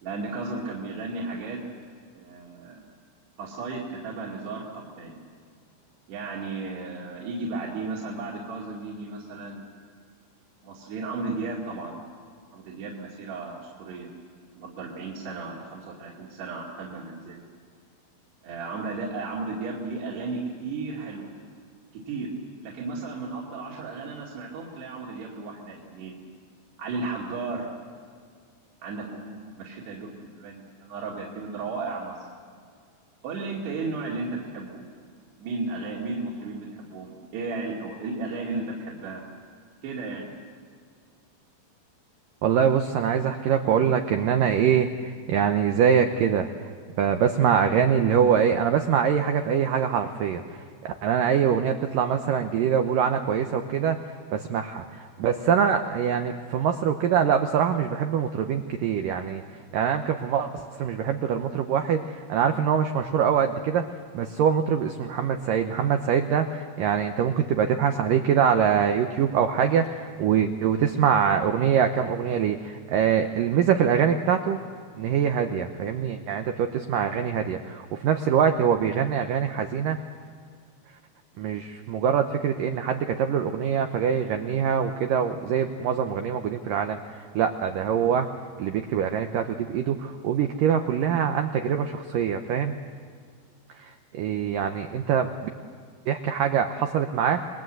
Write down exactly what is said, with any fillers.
لأن كاظم كان بيغني حاجات قصايد كتبها نزار قباني. يعني يجي بعديه مثلا بعد كاظم يجي مثلا مصريين، عمرو دياب طبعا. عمرو دياب مسيرة أسطورية برضه أربعين سنة ولا خمسة وثلاثين سنة على قمة من الذكر. عمرو عمرو دياب ليه أغاني كتير حلوة كتير، لكن مثلا من أفضل عشر أغاني أنا سمعتهم تلاقي عمرو دياب له واحدة اثنين. علي الحجار عندك مشيتها دول يا نهار أبيض، من روائع مصر. قول لي أنت إيه النوع اللي أنت بتحبه؟ مين أغاني مين المطربين بتحبهم؟ إيه يعني إيه الأغاني اللي أنت بتحبها؟ كده يعني. والله بص، انا عايز احكي لك واقول لك ان انا ايه يعني زيك كده، ب- بسمع اغاني اللي هو ايه، انا بسمع اي حاجه في اي حاجه حرفيا. يعني انا اي اغنيه بتطلع مثلا جديده وبيقولوا عنها كويسه وكده بسمعها. بس انا يعني في مصر وكده لا بصراحه مش بحب المطربين كتير. يعني يعني انا يمكن في مصر مش بحب غير مطرب واحد، انا عارف ان هو مش مشهور قوي قد كده، بس هو مطرب اسمه محمد سعيد. محمد سعيد ده يعني انت ممكن تبقى تبحث عليه كده على يوتيوب او حاجه و- وتسمع اغنيه كام اغنيه ليه. آه الميزه في الاغاني بتاعته ان هي هاديه، فاهمني؟ يعني انت بتقعد تسمع اغاني هاديه وفي نفس الوقت هو بيغني اغاني حزينه، مش مجرد فكرة ايه ان حد كتب له الاغنية فجاي يغنيها وكده وزي معظم المغنيين موجودين في العالم. لا، ده هو اللي بيكتب الاغاني بتاعته دي بايده وبيكتبها كلها عن تجربة شخصية، فاهم؟ إيه يعني انت بيحكي حاجة حصلت معاه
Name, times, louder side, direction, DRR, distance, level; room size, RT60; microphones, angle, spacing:
voice 1, 0.0-1.6 2.1-2.8 3.4-5.2 6.1-9.6 10.6-12.0 12.5-14.1 14.6-17.4 18.4-21.3 21.9-22.3 22.6-26.2 26.8-27.7 28.8-32.1 33.2-34.8 35.4-39.2 39.8-40.3, right 3 dB, 65° right, -4 dB, 4.5 m, -34 dB
voice 2, 42.4-46.7 47.0-54.0 54.3-59.4 59.7-63.9 64.1-74.6 75.0-80.0 81.4-88.3 88.6-92.8 93.8-95.5 96.1-97.4, right 8 dB, 85° right, 6 dB, 1.9 m, -24 dB
29.5 x 21.5 x 7.9 m, 2.1 s
omnidirectional pair, 5.2 m